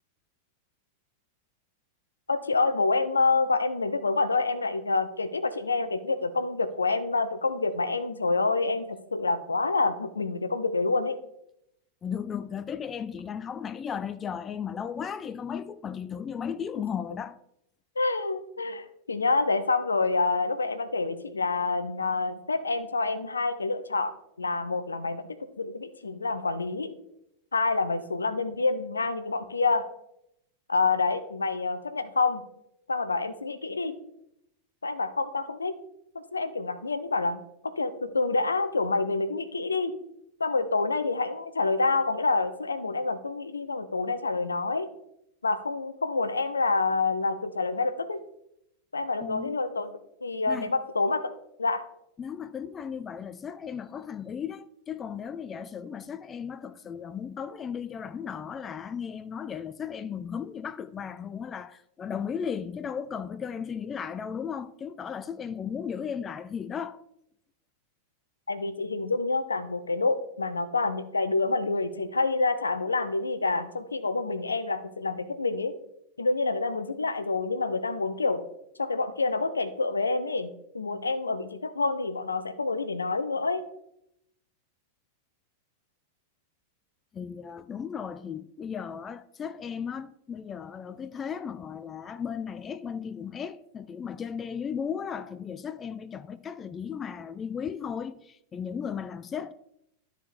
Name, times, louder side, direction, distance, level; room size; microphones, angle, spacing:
voice 1, 2.3-11.2 18.0-25.3 25.6-26.9 27.5-29.9 30.7-32.4 32.9-34.0 34.8-35.7 36.1-39.9 40.4-44.9 45.4-48.2 48.9-49.9 50.2-51.3 51.6-51.8 68.5-75.7 76.2-78.4 78.8-83.6, left 3 dB, 75° left, 0.6 m, -27 dB
voice 2, 12.0-17.4 49.2-49.5 50.5-50.7 52.2-67.0 87.1-99.5, left 7 dB, 20° left, 0.3 m, -35 dB
12.5 x 4.4 x 3.3 m
figure-of-eight pair, 90°, 0 cm